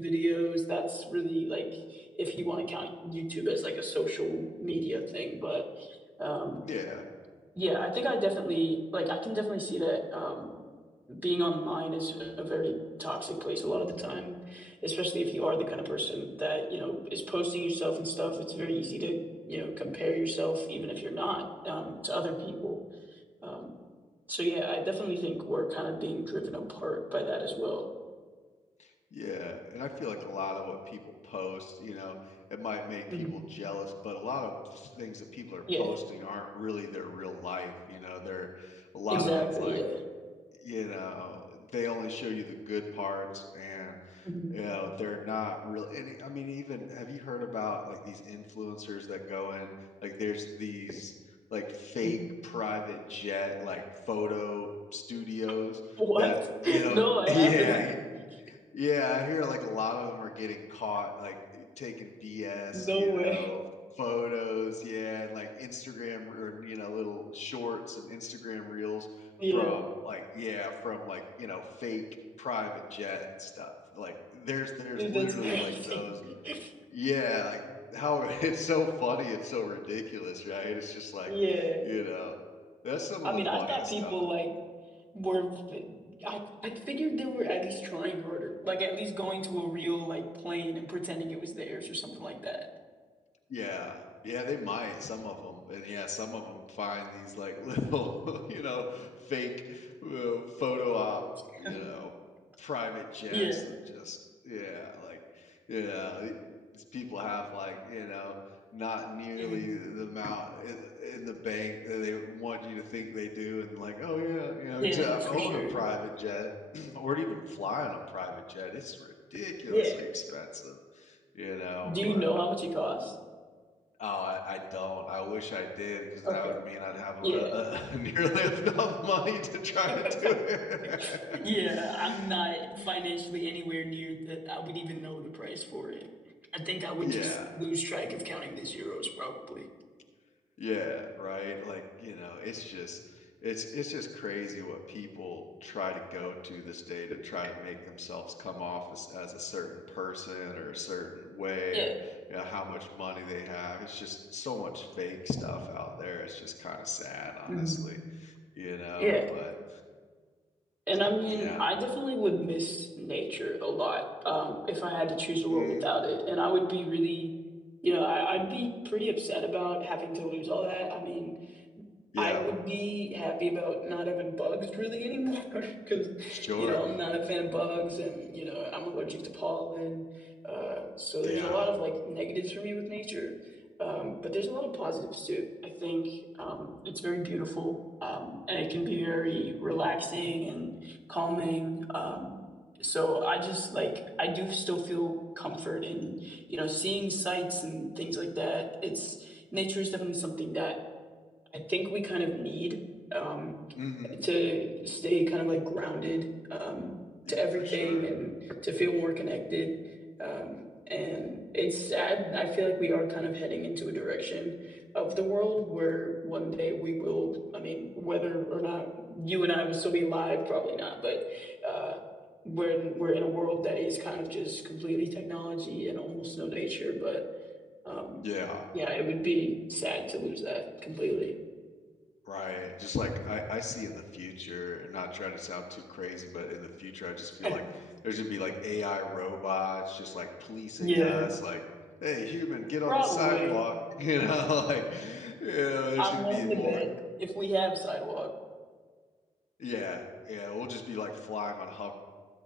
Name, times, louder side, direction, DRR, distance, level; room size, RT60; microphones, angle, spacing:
voice 1, 0.0-6.6 7.5-10.5 11.1-12.7 13.0-19.2 19.5-22.8 23.1-23.7 24.3-27.9 33.1-33.3 35.7-35.9 39.1-39.9 44.2-44.5 52.0-52.2 56.0-56.3 56.6-57.8 62.7-63.5 69.4-69.8 75.0-76.7 81.3-81.8 83.2-84.5 85.1-92.7 101.6-101.7 103.3-103.7 109.4-109.7 114.8-115.8 119.7-120.0 121.8-123.2 126.2-126.6 127.2-127.6 130.0-130.1 131.0-131.1 131.4-136.1 136.5-139.7 151.7-151.9 157.5-157.8 159.0-159.3 160.9-167.3 167.8-171.6 172.2-187.8 188.0-192.4 192.8-193.9 194.2-200.8 201.5-202.8 203.1-203.5 204.2-206.9 207.3-210.6 210.9-218.9 219.2-222.0 222.4-227.2 227.8-228.2 228.7-231.3 237.4-237.6 240.8-241.3 242.9-243.5 246.0-246.9 247.2-248.3, right 1 dB, 15° right, -1 dB, 2.6 m, -32 dB
voice 2, 6.6-7.0 28.8-39.8 40.6-51.1 51.5-55.8 56.2-56.4 56.7-57.0 57.3-57.9 58.4-63.6 63.9-72.0 72.4-76.2 76.9-77.6 77.9-81.3 81.8-82.4 82.8-84.1 93.5-101.2 101.6-102.1 102.6-103.6 103.9-104.2 104.4-106.4 106.7-108.3 108.7-122.3 124.0-129.9 130.2-131.4 131.7-132.3 132.8-132.9 137.0-137.4 140.6-151.9 152.3-159.8 161.3-161.6 165.5-165.8 172.1-172.4 176.3-176.8 181.2-181.6 203.8-204.2 207.3-208.1 228.2-228.7 232.3-237.6 238.0-241.6 242.0-246.8 249.6-251.9, left 4 dB, 70° left, 3 dB, 1.0 m, -35 dB
21.5 x 7.8 x 2.6 m, 1.5 s
cardioid pair, 55°, 13 cm